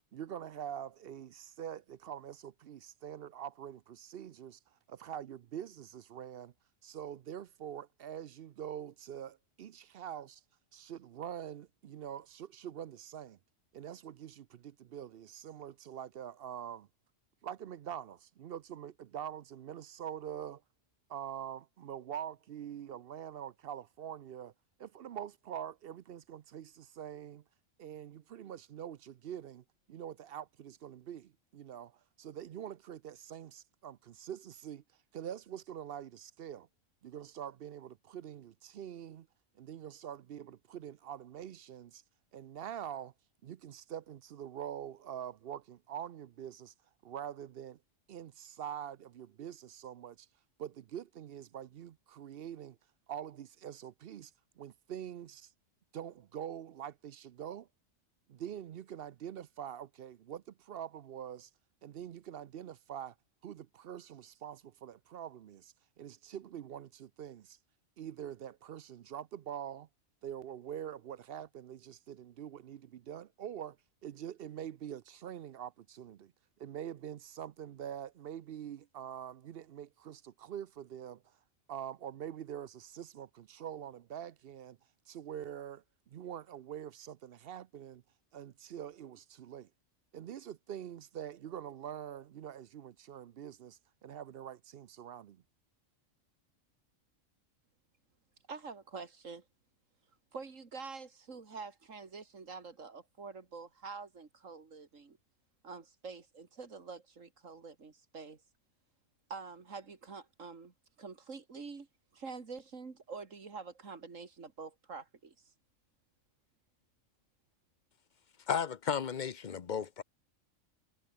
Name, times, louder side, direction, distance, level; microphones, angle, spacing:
voice 1, 0.1-4.6 4.9-6.5 6.8-10.4 10.7-13.4 13.7-16.9 17.4-20.6 21.1-24.5 24.8-27.4 27.8-34.8 35.1-36.7 37.0-39.3 39.6-42.0 42.3-43.1 43.4-46.7 47.0-47.8 48.1-50.3 50.6-52.8 53.1-55.5 55.9-57.7 58.3-61.5 61.8-63.1 63.4-67.6 68.0-69.9 70.2-73.8 74.0-76.3 76.6-81.2 81.7-84.8 85.1-85.8 86.1-88.0 88.3-89.7 90.1-95.4, right 9 dB, 60° right, 0.7 m, -44 dB
voice 2, 98.5-99.4 100.3-105.2 105.6-108.4 109.3-111.9 112.1-115.5, right 4 dB, 85° right, 2.7 m, -46 dB
voice 3, 118.5-120.0, left 7 dB, 40° left, 0.9 m, -34 dB
omnidirectional pair, 1.3 m